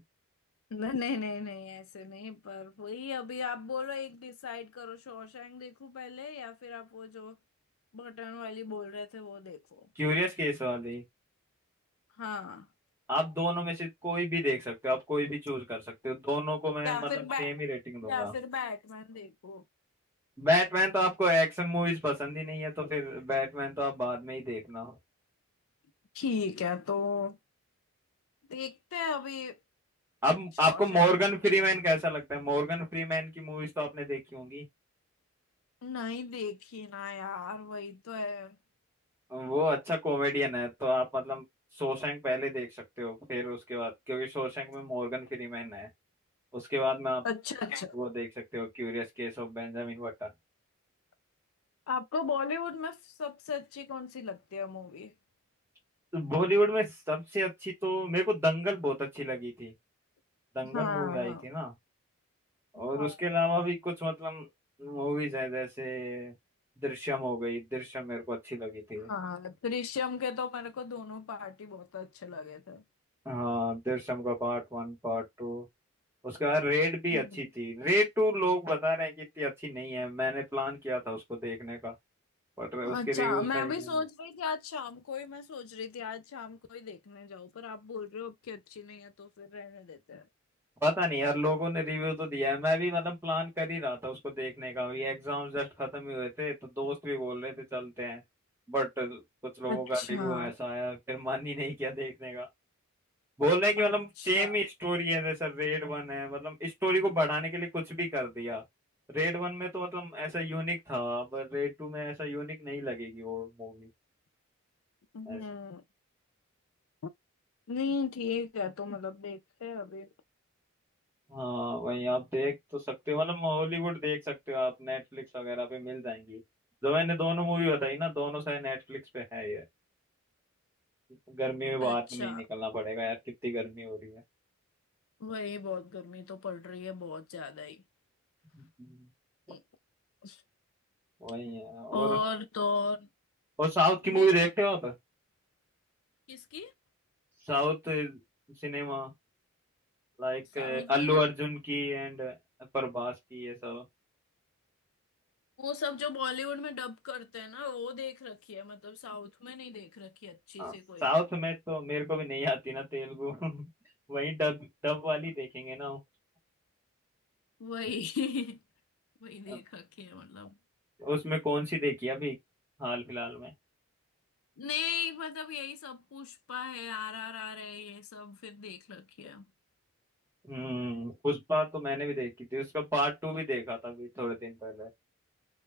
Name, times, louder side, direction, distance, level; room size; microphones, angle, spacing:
voice 1, 0.7-7.4 7.9-9.9 12.2-12.7 16.8-17.5 18.0-19.6 26.1-27.4 28.5-29.6 30.6-31.1 35.8-38.6 47.2-48.0 51.9-55.1 60.7-61.4 62.9-63.2 69.0-72.8 77.1-77.3 82.8-90.3 99.7-100.5 103.8-104.6 115.1-115.8 117.0-117.1 117.7-120.1 131.8-132.4 135.2-137.8 139.5-139.6 140.2-140.4 141.9-143.1 144.0-144.5 146.3-146.7 150.6-151.2 155.6-161.1 167.6-168.6 169.2-170.6 174.6-179.4, left 5 dB, 70° left, 0.4 m, -36 dB
voice 2, 10.0-11.0 13.1-18.3 20.4-25.0 30.2-34.7 39.3-41.4 41.8-45.9 46.5-47.2 47.9-50.3 56.1-59.7 60.5-61.7 62.7-64.5 64.8-66.3 66.8-69.1 73.2-75.7 76.2-81.9 82.6-83.7 90.8-98.2 98.7-99.2 99.6-102.5 103.4-108.6 109.1-113.9 115.3-115.4 121.3-126.4 126.8-129.6 131.3-133.2 133.4-134.2 138.5-139.1 141.2-142.2 143.6-144.9 147.5-148.2 148.6-149.1 150.2-152.4 152.7-153.8 160.6-160.7 161.0-163.6 164.1-166.0 169.5-169.6 171.0-172.4 172.8-173.5 180.5-184.9, equal, 10° right, 0.9 m, -31 dB
2.2 x 2.1 x 3.2 m
head